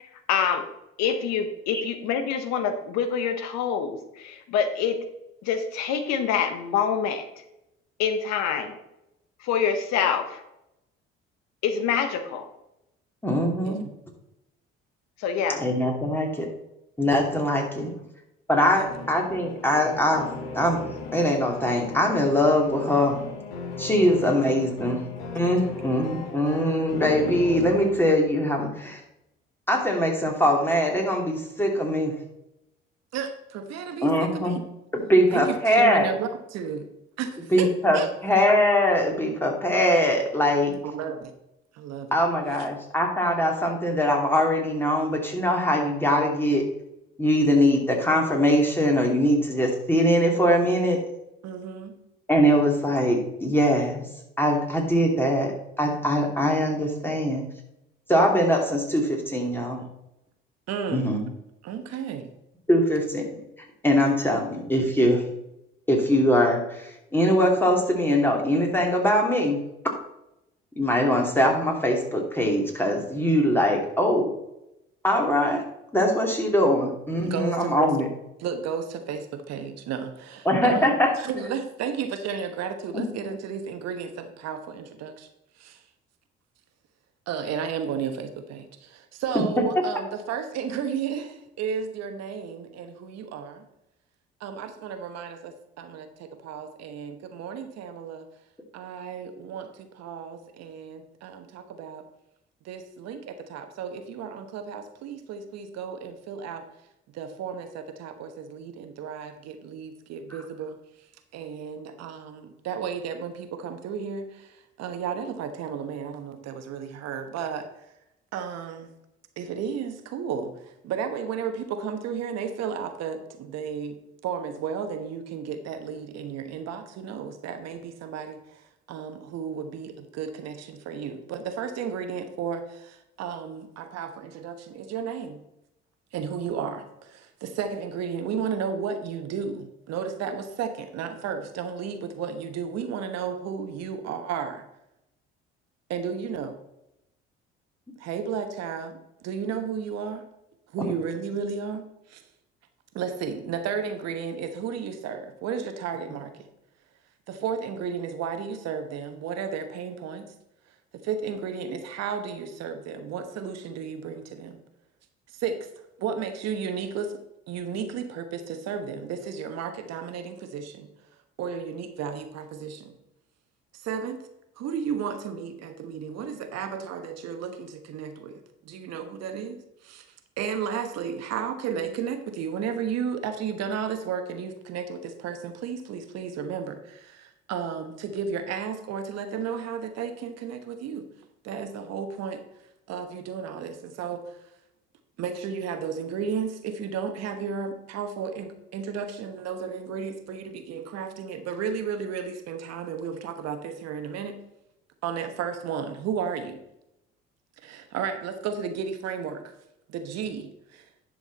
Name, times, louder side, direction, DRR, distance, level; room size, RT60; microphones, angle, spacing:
voice 1, 0.3-0.7 1.0-5.0 5.4-7.2 8.0-8.8 9.4-10.4 11.6-12.5 15.2-15.6, left 7 dB, 65° left, 9 dB, 1.1 m, -26 dB
voice 2, 13.2-13.8 15.6-16.5 17.0-17.9 18.5-20.3 20.5-20.8 21.1-23.2 23.8-25.0 25.3-29.0 29.7-32.1 34.0-34.6 34.9-36.1 37.5-40.7 42.1-46.6 47.2-51.0 52.3-54.0 54.4-55.5 55.8-57.4 58.1-59.8 60.9-61.2 62.7-63.3 63.8-65.2 65.9-69.6 70.8-74.3 75.0-75.6 75.9-78.1 80.4-81.1 82.9-83.0 89.3-89.4, equal, 5° left, 0 dB, 2.9 m, -22 dB
sound 1, 18.6-28.4, left 3 dB, 80° left, 1.3 m, -37 dB
voice 3, 18.6-18.9 33.1-34.6 35.3-36.9 37.2-38.1 40.8-41.3 41.7-42.2 51.4-51.9 59.6-59.7 60.7-61.3 61.6-62.3 77.2-77.9 78.4-80.9 81.2-85.3 85.6-85.8 87.3-93.7 94.4-98.3 98.7-102.0 102.6-106.6 107.1-110.8 111.3-117.7 118.3-118.9 119.4-124.0 124.2-128.6 128.9-135.4 136.1-144.6 145.9-146.6 148.0-150.2 150.7-152.2 152.9-156.5 157.3-160.3 160.9-164.6 165.3-165.7 166.0-167.1 167.5-170.9 171.4-173.0 173.7-174.2 174.6-180.1 180.4-191.1 191.4-192.4 192.9-194.4 195.2-204.4 205.0-206.6 207.6-209.5 209.9-210.9, right 7 dB, 60° right, 8 dB, 1.2 m, -33 dB
10.5 x 6.4 x 4.1 m, 0.86 s
hypercardioid pair, 55°, 29 cm